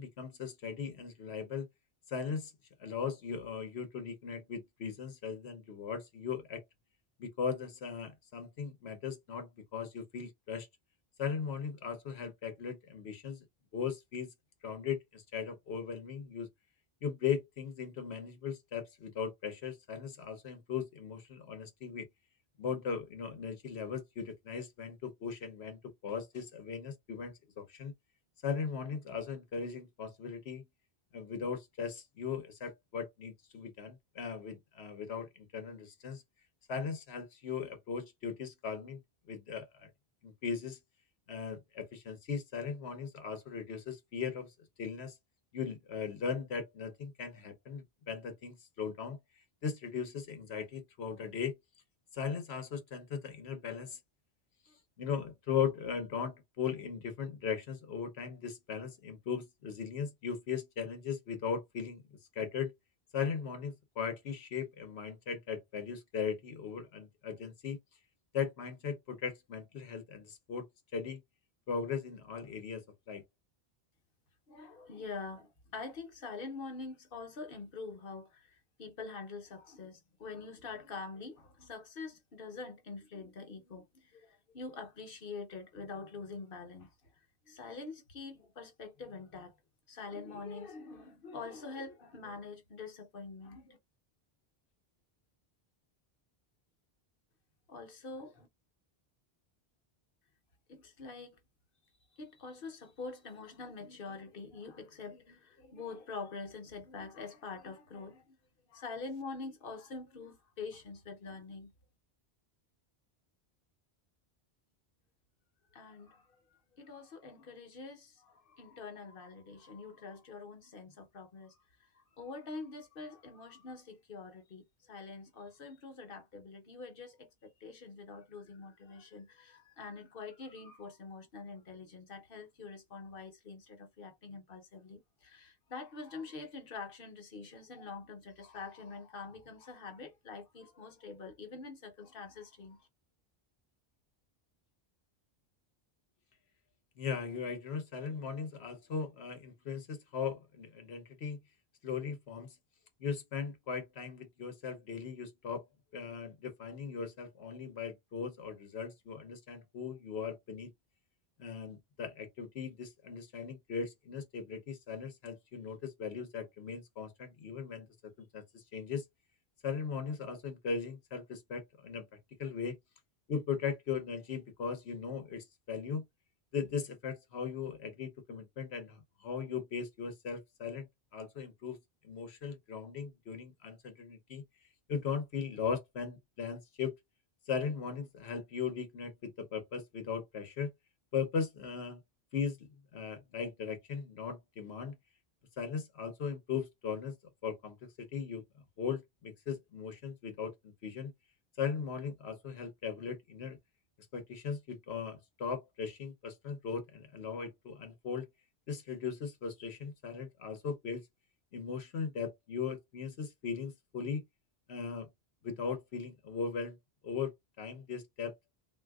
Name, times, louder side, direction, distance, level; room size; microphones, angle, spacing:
voice 1, 0.0-1.7 2.1-2.5 2.8-6.6 7.2-10.7 11.2-13.4 13.7-14.3 14.6-16.5 17.0-22.1 22.6-27.9 28.4-30.6 31.1-36.2 36.7-39.0 39.3-39.9 40.2-40.8 41.3-45.1 45.5-49.2 49.6-51.6 52.1-54.0 54.7-62.7 63.1-67.8 68.3-71.2 71.7-73.2 147.0-151.4 151.8-152.5 153.0-155.6 155.9-160.7 161.4-169.0 169.6-172.1 172.4-172.8 173.3-176.0 176.5-180.9 181.1-181.8 182.0-184.4 184.9-187.0 187.5-190.7 191.1-192.0 192.3-194.9 195.6-197.2 197.4-198.4 198.8-201.1 201.6-203.6 204.1-208.3 208.7-211.1 211.5-214.2 214.7-215.1 215.4-216.8 217.0-217.3 217.6-218.3, left 6 dB, 85° left, 1.1 m, -38 dB
voice 2, 74.5-86.9 87.5-89.5 89.9-93.8 97.7-98.5 100.7-101.4 102.1-108.4 108.7-111.7 115.7-116.2 116.5-121.5 121.8-142.9, left 4 dB, 60° left, 1.1 m, -45 dB
3.6 x 2.7 x 2.3 m
omnidirectional pair, 1.0 m